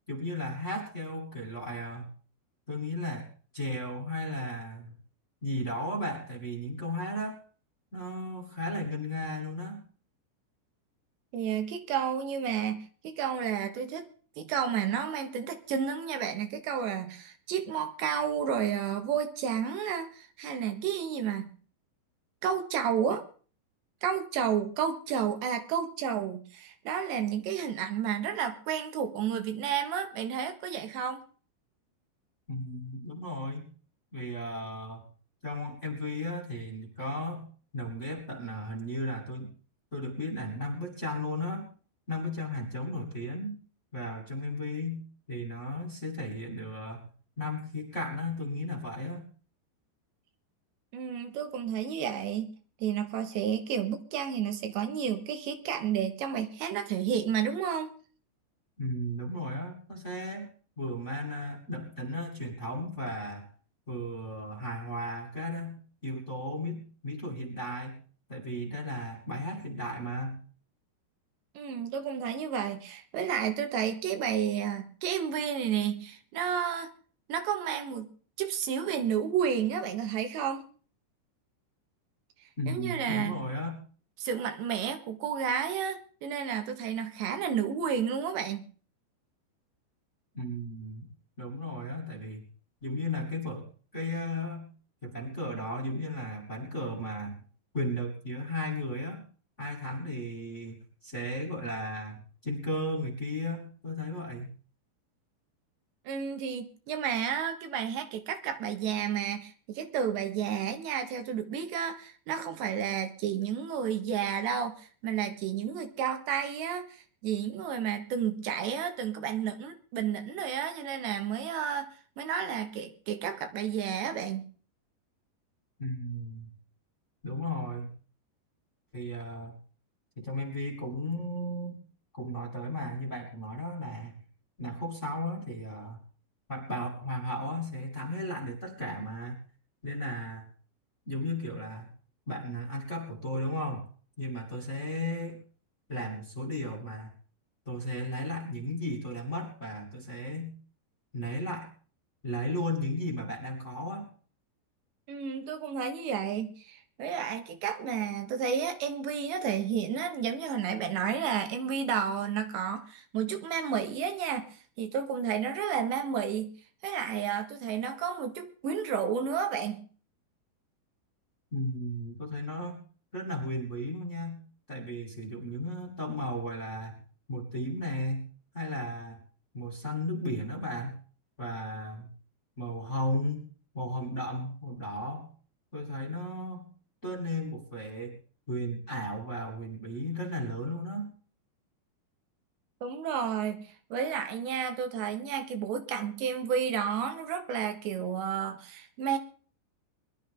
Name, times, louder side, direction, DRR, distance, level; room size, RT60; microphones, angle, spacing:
voice 1, 0.1-2.1 2.7-5.0 5.4-7.4 7.9-9.8 32.5-33.7 34.1-35.0 35.4-37.5 37.7-39.5 39.9-41.7 42.1-43.6 43.9-45.0 45.3-47.1 47.4-49.2 58.8-60.5 60.8-63.5 63.9-65.8 66.0-68.0 68.3-70.4 82.6-83.8 90.3-91.1 91.4-92.4 92.8-94.7 95.0-97.4 97.7-99.2 99.6-104.5 125.8-126.5 127.2-127.9 128.9-129.6 130.2-131.8 132.1-134.2 134.6-136.0 136.5-139.4 139.8-140.5 141.1-141.9 142.3-143.9 144.2-145.4 145.9-147.1 147.7-150.5 151.1-151.7 152.2-154.1 171.5-172.8 173.1-174.4 174.7-177.0 177.3-178.3 178.5-179.2 179.5-181.0 181.4-182.1 182.6-183.4 183.7-185.3 185.7-186.7 187.0-188.2 188.5-191.1, left 1 dB, 25° left, -1 dB, 2.0 m, -35 dB
voice 2, 11.3-14.1 14.4-21.5 22.4-23.2 24.0-31.2 50.9-57.9 71.6-76.9 77.3-78.1 78.4-80.6 82.7-83.4 84.2-88.7 106.1-124.5 155.1-166.5 166.8-169.9 192.8-199.2, right 8 dB, 85° right, 7 dB, 3.7 m, -31 dB
21.5 x 13.0 x 3.6 m, 0.41 s
omnidirectional pair, 5.1 m